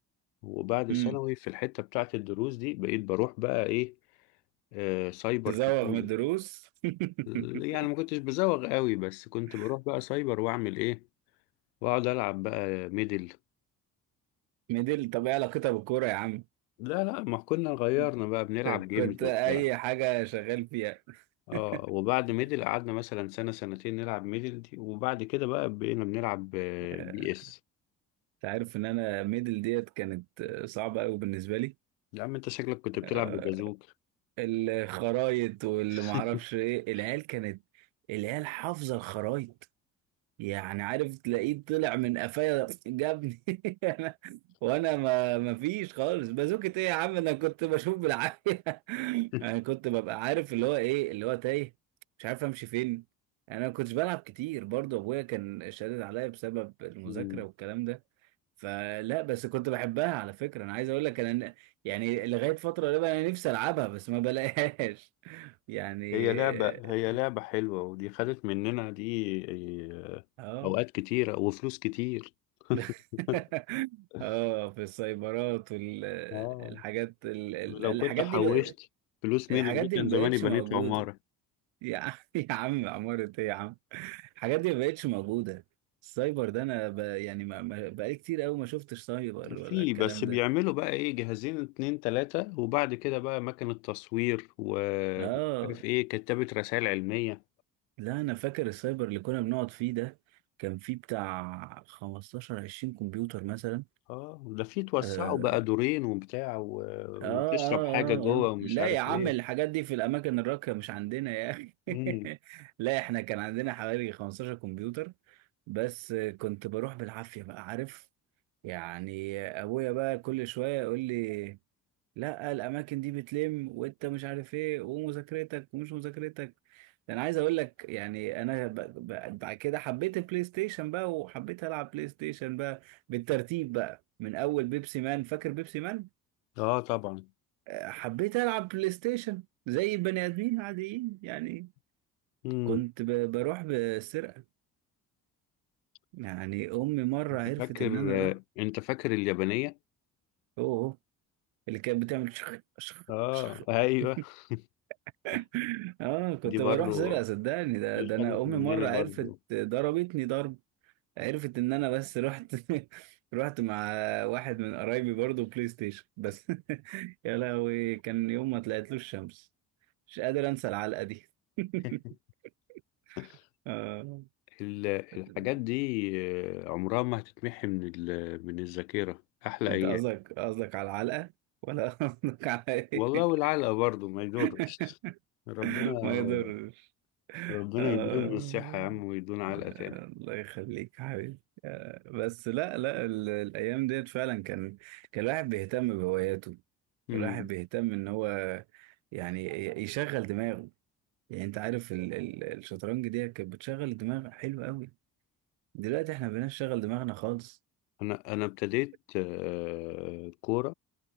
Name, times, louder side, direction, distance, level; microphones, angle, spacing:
voice 1, 0.4-3.9 4.7-5.6 5.8-6.1 7.3-11.0 11.8-13.4 16.8-19.6 21.5-27.6 32.1-33.8 35.9-36.3 49.3-49.4 57.1-57.5 66.1-70.2 70.6-72.3 72.7-72.9 73.1-73.4 74.1-74.2 76.3-76.8 77.7-78.7 79.2-81.1 89.4-95.3 95.6-97.4 104.1-109.3 111.9-112.3 136.6-137.3 142.4-142.8 147.6-149.7 153.1-154.6 156.4-157.2 157.9-159.3 171.8-171.9 173.2-173.4 174.6-180.0 182.9-184.8 185.5-186.5 187.5-190.0 197.1-197.5 208.0-210.7, left 25 dB, 80° left, 3.2 m, -31 dB
voice 2, 5.5-7.9 9.5-9.7 14.7-16.4 18.0-18.1 18.6-21.2 21.5-21.8 26.9-27.3 28.4-31.7 33.0-33.5 34.4-37.6 38.1-39.5 40.4-51.7 52.2-53.0 53.5-58.0 58.6-66.8 70.4-70.7 72.7-72.9 73.2-78.6 79.5-81.0 81.8-85.6 86.0-90.4 95.2-95.8 98.0-100.1 100.6-103.8 105.0-105.6 107.2-115.1 115.7-118.0 118.6-121.6 122.2-136.1 137.7-141.7 142.7-144.4 146.1-148.3 150.6-151.0 151.7-153.0 153.3-153.6 155.2-160.6 161.2-169.4 170.1-171.2 171.6-172.0 172.7-172.8 173.1-173.3 173.7-174.3 175.3-175.5 179.6-181.3 181.6-183.2 184.4-185.2 185.6-186.7 187.3-188.9 189.5-196.6 197.1-200.7 201.3-204.9 205.7-207.6, right 21 dB, 75° right, 3.3 m, -32 dB
hypercardioid pair, 45°, 48 cm